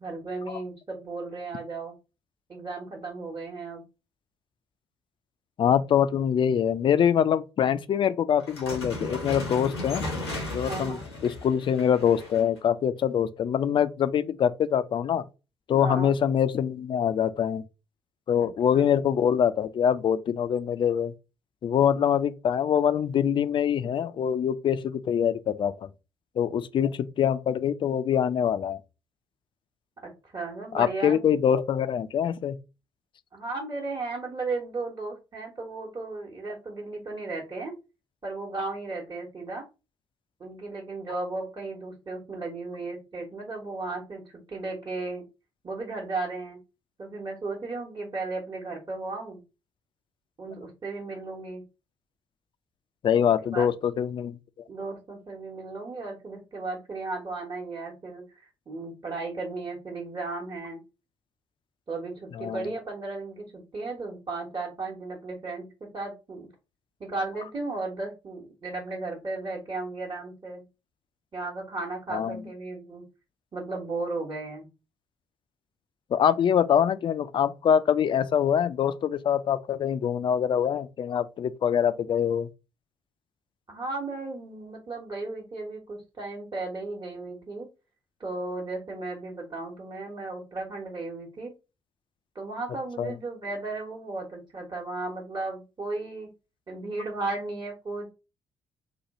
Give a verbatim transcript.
घर पे भी सब बोल रहे हैं आ जाओ, एग्जाम खत्म हो गए हैं अब। हाँ तो मतलब यही है, मेरे भी मतलब फ्रेंड्स भी मेरे को काफी बोल रहे थे। एक मेरा दोस्त है जो मतलब स्कूल से मेरा दोस्त है, काफी अच्छा दोस्त है। मतलब मैं जब भी घर पे जाता हूँ ना तो हाँ। हमेशा मेरे से मिलने आ जाता है। तो वो भी मेरे को बोल रहा था कि यार बहुत दिन हो गए मिले हुए। वो मतलब अभी कहाँ है, वो मतलब दिल्ली में ही है, वो यू पी एस सी की तैयारी कर रहा था। तो उसकी भी छुट्टियां पड़ गई तो वो भी आने वाला है। अच्छा है, बढ़िया आपके भी है। कोई दोस्त वगैरह हैं क्या ऐसे? हाँ मेरे हैं, मतलब एक दो दोस्त हैं, तो वो तो इधर तो दिल्ली तो नहीं रहते हैं, पर वो गांव ही रहते हैं सीधा। उनकी लेकिन जॉब वॉब कहीं दूसरे उसमें लगी हुई है स्टेट में, तो वो वहां से छुट्टी लेके वो भी घर जा रहे हैं। तो फिर मैं सोच रही हूँ कि पहले अपने घर पे हो आऊँ, उन उससे भी मिल लूंगी। सही बात उसके है, बाद दोस्तों से भी मिल। दोस्तों से भी मिल लूंगी, और फिर इसके बाद फिर यहाँ तो आना ही है फिर। हम्म, पढ़ाई करनी है, फिर एग्जाम है। तो अभी छुट्टी पड़ी हाँ। है, पंद्रह दिन की छुट्टी है, तो पाँच चार पांच दिन अपने फ्रेंड्स के साथ निकाल देती हूँ, और दस दिन अपने घर पे रह के आऊंगी आराम से। यहाँ का खाना खा हाँ करके भी हम्म, मतलब बोर हो गए हैं। तो आप ये बताओ ना कि मतलब आपका कभी ऐसा हुआ है दोस्तों के साथ आपका कहीं घूमना वगैरह हुआ है, कहीं आप ट्रिप वगैरह पे गए हो? हाँ मैं मतलब गई हुई थी, अभी कुछ टाइम पहले ही गई हुई थी। तो जैसे मैं अभी बताऊं तुम्हें, मैं उत्तराखंड गई हुई थी। तो वहाँ का अच्छा। मुझे जो वेदर है वो बहुत अच्छा था। वहाँ मतलब कोई भीड़ भाड़ नहीं है, कोई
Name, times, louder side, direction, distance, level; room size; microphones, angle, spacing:
voice 1, 0.0-1.9 2.5-3.8 10.6-11.1 15.8-16.1 18.4-18.5 18.7-18.9 30.0-31.4 33.3-37.7 38.2-39.6 40.4-45.2 45.6-46.6 47.0-49.4 50.4-51.6 53.5-53.7 54.7-60.8 61.9-65.7 65.9-66.5 67.0-70.6 71.3-73.0 73.5-74.7 83.7-87.7 88.2-91.5 92.3-96.3 96.7-98.1, right 3 dB, 30° right, 1.2 m, -35 dB
voice 2, 5.6-10.1 10.5-15.3 15.7-17.6 18.3-21.1 21.6-25.9 26.4-28.8 30.7-32.6 53.0-54.4 62.3-62.7 72.1-72.4 76.1-82.5 93.0-93.1, left 8 dB, 40° left, 0.4 m, -24 dB
sound 1, 8.4-12.6, left 2 dB, 85° left, 0.8 m, -35 dB
3.0 x 2.2 x 4.1 m
figure-of-eight pair, 45°, 13 cm